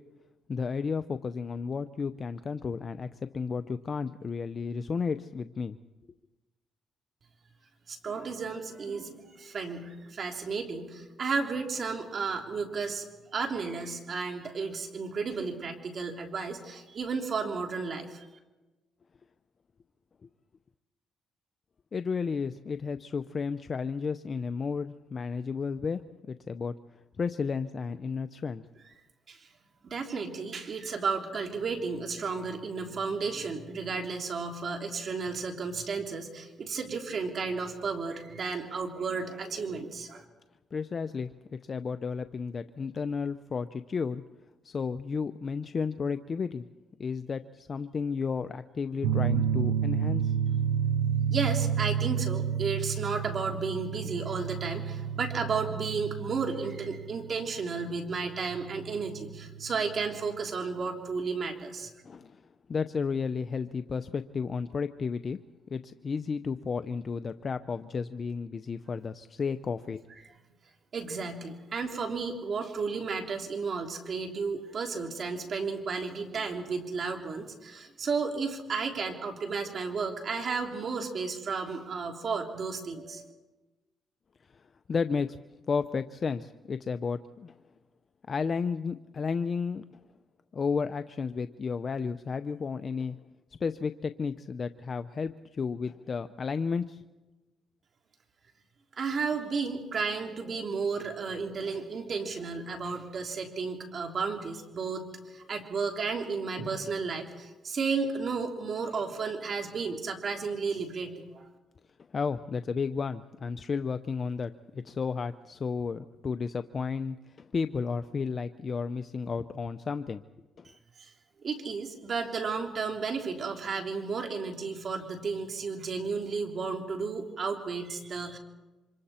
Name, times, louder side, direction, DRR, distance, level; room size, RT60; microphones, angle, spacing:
voice 1, 0.5-5.8 21.9-26.0 26.3-26.7 27.2-28.7 40.7-44.2 44.6-46.6 47.0-50.4 62.0-62.4 62.7-65.4 65.7-70.0 84.5-84.6 84.9-85.4 85.7-87.5 88.3-90.0 90.5-93.2 93.6-97.0 112.1-120.2 120.6-120.7, left 5 dB, 40° left, 10 dB, 0.6 m, -32 dB
voice 2, 7.9-13.1 13.3-18.3 29.3-29.5 29.8-40.3 50.6-61.9 70.9-83.3 99.0-111.5 121.0-121.1 121.4-128.4, right 4 dB, 50° right, 2 dB, 3.3 m, -33 dB
sound 1, 49.0-60.2, right 8 dB, 90° right, 0.7 m, -31 dB
28.0 x 26.0 x 4.4 m, 1.2 s
cardioid pair, 90°, 0 cm